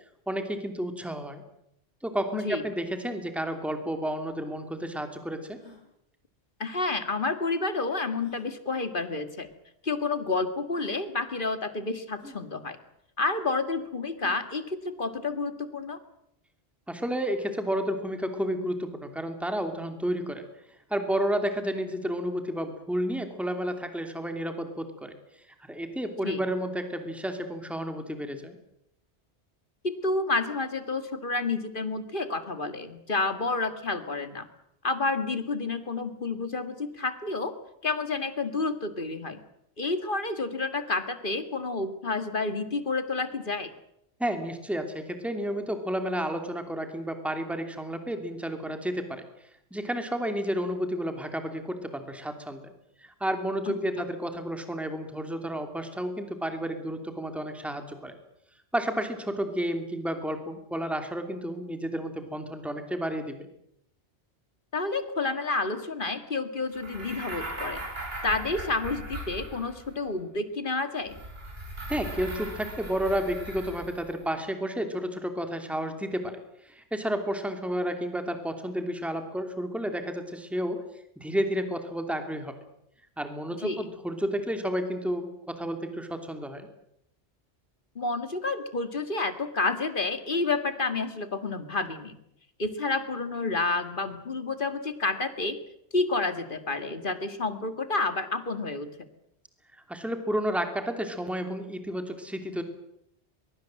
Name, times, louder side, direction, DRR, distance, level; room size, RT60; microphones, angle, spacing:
voice 1, 0.3-1.4 2.0-5.6 16.9-20.4 20.9-25.1 25.7-28.6 44.2-49.2 49.7-52.7 53.0-58.2 58.7-63.5 71.9-80.8 81.2-82.5 83.2-86.7 99.7-102.6, equal, ahead, 6 dB, 2.7 m, -31 dB
sound 1, 4.3-4.4 4.9-5.0 5.5-5.9 7.2-7.3 8.2-8.5 9.5-9.6 10.3-10.4 10.7-11.0 12.2-12.4 14.2-14.5, left 1 dB, 75° left, 6.8 m, -50 dB
voice 2, 6.6-9.5 9.8-12.8 13.2-16.0 26.2-26.4 29.8-34.5 34.8-37.5 37.8-39.4 39.8-43.7 53.7-53.8 64.7-67.9 68.2-71.2 83.6-83.9 88.0-92.2 92.6-95.6 95.9-98.9, left 3 dB, 50° left, 10 dB, 2.1 m, -30 dB
sound 2, 66.7-70.0 71.1-74.2, right 1 dB, 60° right, 5.1 m, -39 dB
23.0 x 22.5 x 7.7 m, 0.78 s
omnidirectional pair, 1.1 m